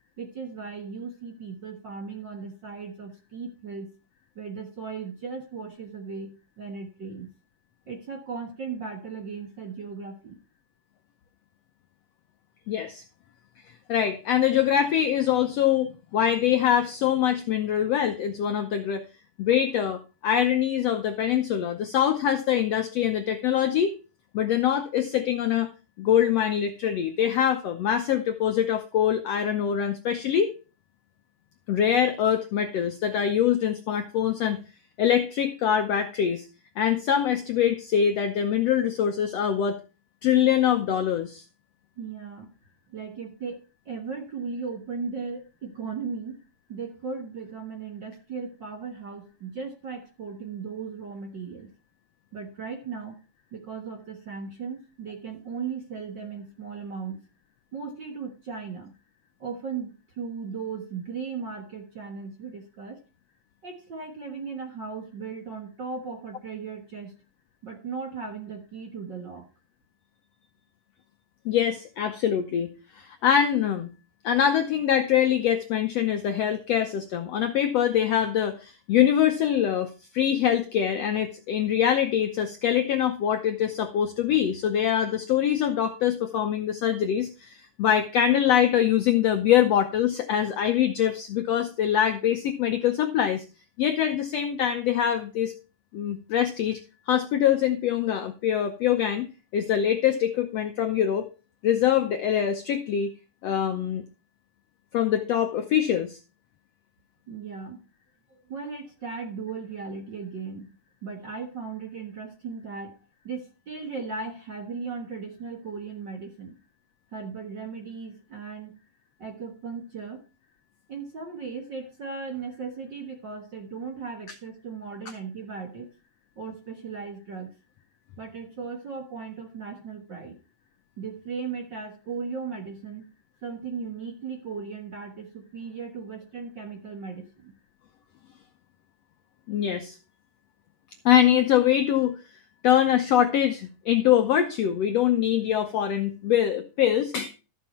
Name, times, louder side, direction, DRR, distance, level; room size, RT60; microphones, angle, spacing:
voice 1, 0.2-3.9 4.3-6.3 6.6-7.3 7.9-10.4 42.0-42.6 42.9-46.4 46.7-51.7 52.3-53.2 53.5-57.2 57.7-58.9 59.4-63.0 63.6-67.2 67.6-69.5 107.3-107.8 108.3-110.7 111.0-113.0 113.2-116.6 117.1-118.8 119.2-120.2 120.9-125.9 126.4-127.5 128.2-130.4 131.0-133.1 133.4-137.5, right 5 dB, 50° right, 3 dB, 1.4 m, -37 dB
voice 2, 12.7-13.0 13.9-19.1 19.4-23.9 24.3-25.7 26.0-30.5 31.7-34.6 35.0-36.5 36.8-39.8 40.2-41.4 71.4-73.9 74.2-93.4 93.8-95.5 95.9-96.8 97.1-101.3 101.6-103.1 103.4-104.0 104.9-106.2 139.5-140.0 141.0-142.2 142.6-147.3, left 9 dB, 80° left, 7 dB, 1.4 m, -24 dB
13.0 x 7.4 x 4.3 m, 0.31 s
omnidirectional pair, 3.9 m